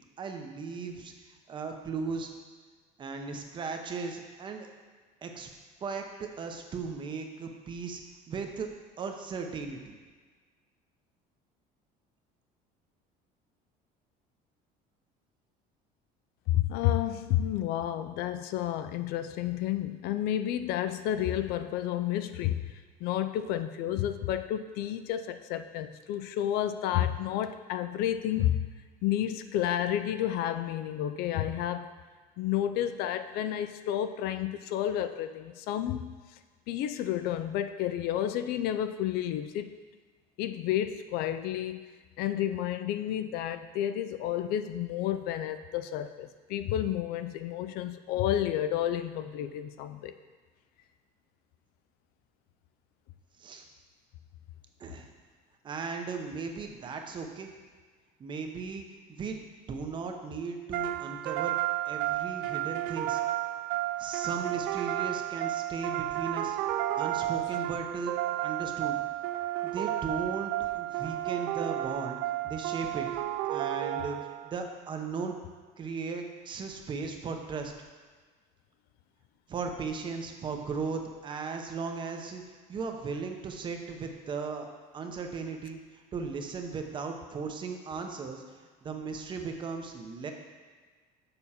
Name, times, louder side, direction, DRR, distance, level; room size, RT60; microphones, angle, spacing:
voice 1, 0.2-2.3 3.0-4.7 5.2-5.5 5.8-8.0 8.3-8.7 9.0-10.0 53.4-53.6 54.8-55.1 55.6-57.5 58.2-61.6 61.9-63.2 64.0-66.6 67.0-68.1 68.4-69.0 69.6-72.2 72.4-73.1 73.5-74.2 74.4-75.3 75.8-77.7 79.5-82.4 82.7-84.7 84.9-88.4 88.8-90.3, right 5 dB, 25° right, 4 dB, 0.7 m, -37 dB
voice 2, 16.5-22.7 23.0-28.6 29.0-31.9 32.4-36.1 36.7-39.8 40.4-41.9 42.2-50.1, left 11 dB, 60° left, 11 dB, 0.4 m, -31 dB
sound 1, 60.7-74.6, right 14 dB, 70° right, 0.4 m, -32 dB
6.9 x 6.8 x 4.2 m, 1.5 s
cardioid pair, 160°, 18 cm